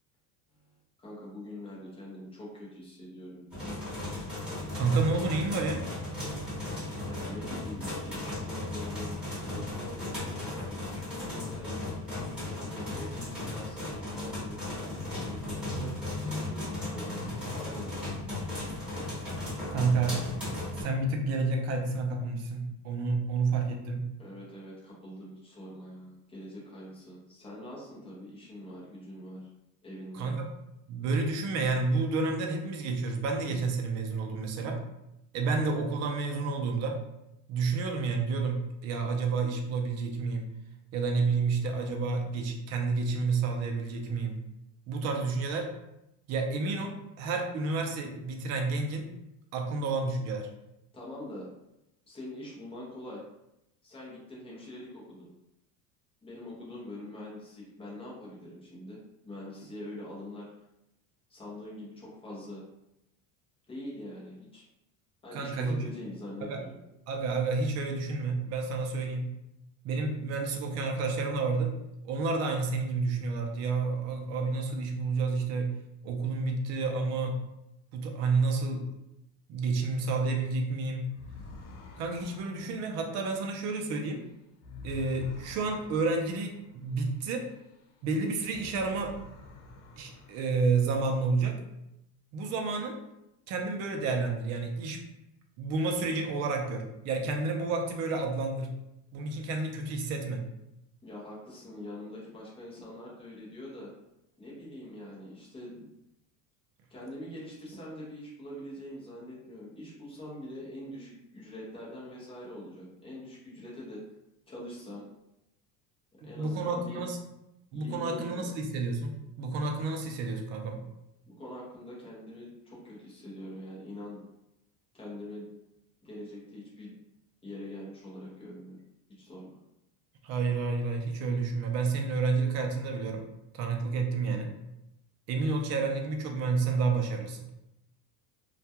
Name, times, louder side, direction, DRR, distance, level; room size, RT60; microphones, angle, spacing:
voice 1, 1.0-3.8 7.1-18.4 24.2-29.5 29.8-30.4 50.9-51.5 52.1-53.2 53.8-55.3 56.2-60.5 61.3-62.6 63.7-64.6 65.2-66.8 101.0-103.9 104.4-105.9 106.9-114.1 114.5-115.0 116.2-117.0 117.7-118.6 121.3-124.2 124.9-125.5 126.0-126.9 127.4-128.8 129.2-129.6, left 1 dB, 15° left, -5 dB, 0.7 m, -44 dB
sound 1, 3.5-20.8, left 2 dB, 5° right, 1.1 m, -36 dB
voice 2, 4.7-5.8 19.7-20.2 20.8-24.1 30.1-30.5 30.9-34.8 35.3-37.0 37.5-40.5 40.9-44.4 44.9-45.7 46.3-49.1 49.5-50.5 65.3-65.8 66.4-66.6 67.1-69.2 69.8-71.7 72.0-75.7 76.0-77.4 77.9-78.8 79.5-81.0 81.9-84.2 84.8-87.5 88.0-89.1 90.0-91.6 92.3-93.0 93.5-95.0 95.6-98.7 99.1-100.4 116.2-117.2 117.7-120.8 130.2-133.2 133.5-134.5 135.3-137.5, right 4 dB, 40° right, 3 dB, 0.4 m, -30 dB
sound 2, 81.1-88.0 88.4-91.0, left 3 dB, 55° left, 0.5 m, -50 dB
2.3 x 2.2 x 2.8 m, 0.88 s
cardioid pair, 150°, 39 cm